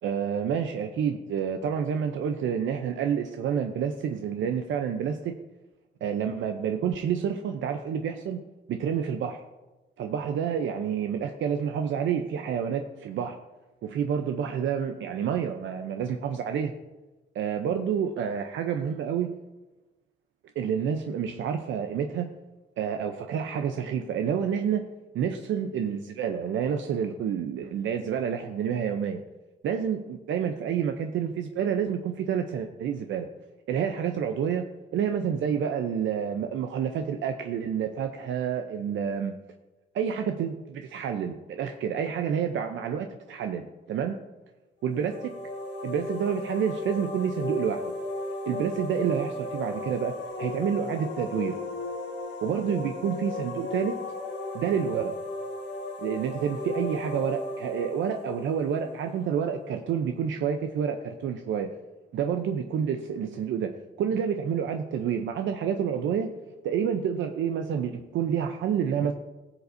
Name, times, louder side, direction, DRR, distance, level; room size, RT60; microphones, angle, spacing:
voice 1, 0.0-5.3 6.0-8.4 8.7-9.4 10.0-13.4 13.8-16.7 17.3-19.3 20.6-22.3 22.8-24.9 25.1-29.2 29.6-33.3 33.7-34.6 34.9-39.3 39.9-44.2 44.8-45.3 45.8-47.8 48.5-50.1 50.4-51.6 52.4-54.0 54.5-55.1 56.0-61.7 62.1-63.7 64.0-66.3 66.6-69.1, right 8 dB, 75° right, 6 dB, 0.7 m, -29 dB
sound 1, 44.8-59.5, left 2 dB, 60° left, 1.6 m, -35 dB
16.5 x 7.0 x 2.7 m, 1.1 s
cardioid pair, 90°, 20 cm